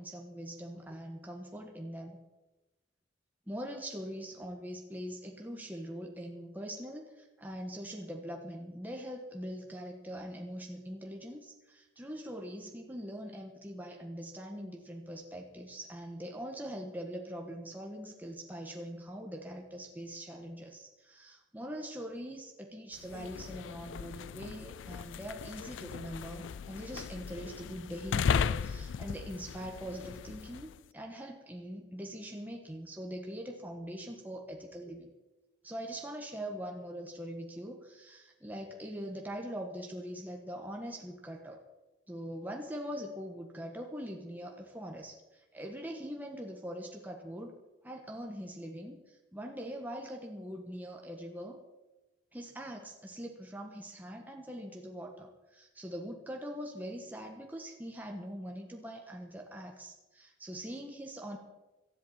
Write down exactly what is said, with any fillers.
some wisdom and comfort in them. Moral stories always plays a crucial role in personal and social development. They help build character and emotional intelligence. Through stories, people learn empathy by understanding different perspectives, and they also help develop problem solving skills by showing how the characters face challenges. Moral stories uh, teach the values in a non-boring way, and they are easy to remember, and they just encourage the good behavior, and they inspire positive thinking and help in decision making. So they create a foundation for ethical living. So I just want to share one moral story with you. Like it, the title of the story is like the honest woodcutter. So once there was a poor woodcutter who lived near a forest. Every day he went to the forest to cut wood and earn his living. One day, while cutting wood near a river, his axe slipped from his hand and fell into the water. So the woodcutter was very sad because he had no money to buy another axe. So seeing his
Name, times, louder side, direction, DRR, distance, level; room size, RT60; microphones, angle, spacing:
voice 1, 0.0-2.2 3.5-35.1 35.6-41.6 42.1-47.5 47.8-51.6 52.3-61.4, equal, 10° right, 1 dB, 1.4 m, -42 dB
sound 1, 23.0-30.8, left 6 dB, 80° left, 0.4 m, -36 dB
18.5 x 13.0 x 4.4 m, 1.0 s
head